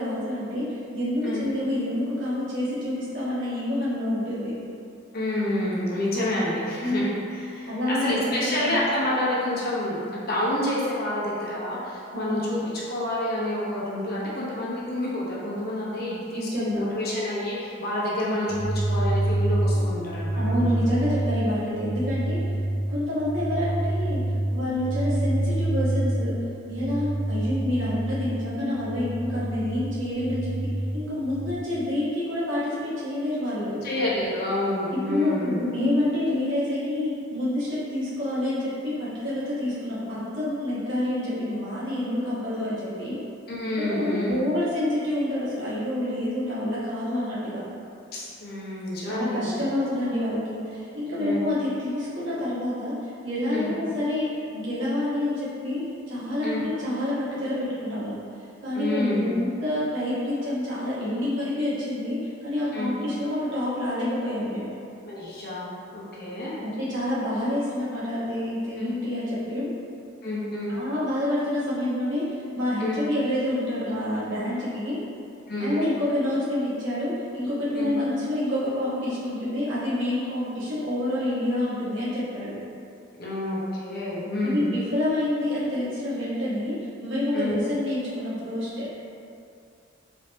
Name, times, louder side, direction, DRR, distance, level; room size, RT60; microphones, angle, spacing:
voice 1, 0.0-4.5 6.1-6.3 6.8-7.1 7.7-8.7 12.1-12.7 16.2-16.8 20.3-22.4 22.9-24.2 24.5-26.3 26.7-30.5 30.9-33.8 35.1-43.2 43.8-47.6 49.1-58.1 58.6-64.7 66.6-69.7 70.7-75.0 75.6-82.6 84.5-88.9, left 1 dB, 65° right, -10 dB, 1.4 m, -28 dB
voice 2, 5.1-12.6 12.9-20.9 33.8-35.6 43.5-44.4 48.1-49.6 51.2-51.4 53.5-53.7 56.4-56.6 58.7-59.3 62.7-62.9 65.1-66.6 68.8-68.9 70.2-70.7 72.8-73.0 75.5-75.8 77.7-77.9 83.2-84.7 87.3-87.5, left 1 dB, 50° left, -7 dB, 0.9 m, -28 dB
sound 1, 18.5-31.5, right 1 dB, 50° right, 0.4 m, -27 dB
4.1 x 2.8 x 3.4 m, 2.5 s
head